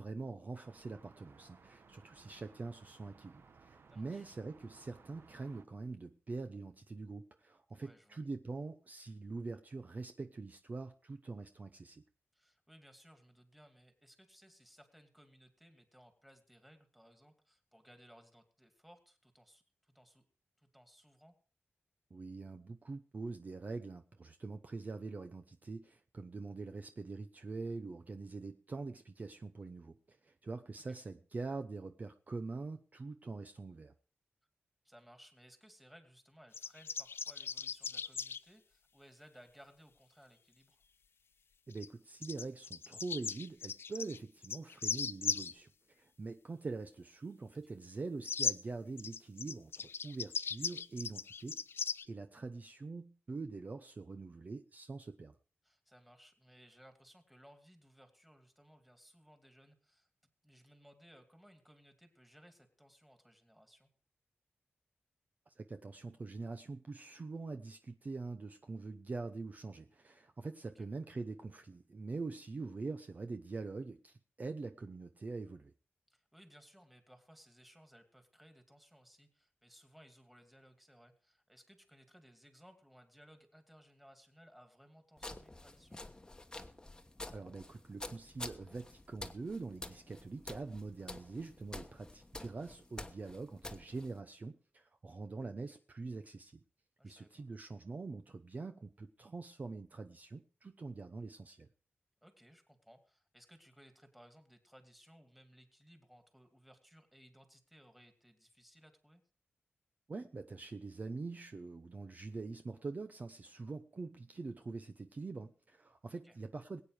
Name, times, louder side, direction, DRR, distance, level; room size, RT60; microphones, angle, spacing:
voice 1, 0.0-12.0 22.1-33.9 41.7-45.7 46.0-51.6 52.0-55.3 65.5-75.7 87.3-96.6 97.0-101.7 110.1-116.8, right 3 dB, 40° right, 7 dB, 0.8 m, -44 dB
sound 1, 0.6-5.6, right 5 dB, 65° right, 1.1 m, -61 dB
voice 2, 3.9-4.2 7.8-8.2 12.3-20.2 20.6-21.3 34.8-40.8 55.6-63.9 70.7-70.9 76.1-86.0 95.7-95.8 97.0-97.5 102.2-109.2 116.1-116.4, equal, 5° right, 6 dB, 2.5 m, -62 dB
sound 2, 36.5-38.4 41.7-41.9 42.2-45.5 48.3-48.6 49.0-52.1, left 6 dB, 65° left, 0.6 m, -38 dB
sound 3, 85.2-94.2, left 2 dB, 15° left, 1.2 m, -49 dB
21.0 x 9.0 x 4.9 m, 0.41 s
wide cardioid pair, 125°, 4 cm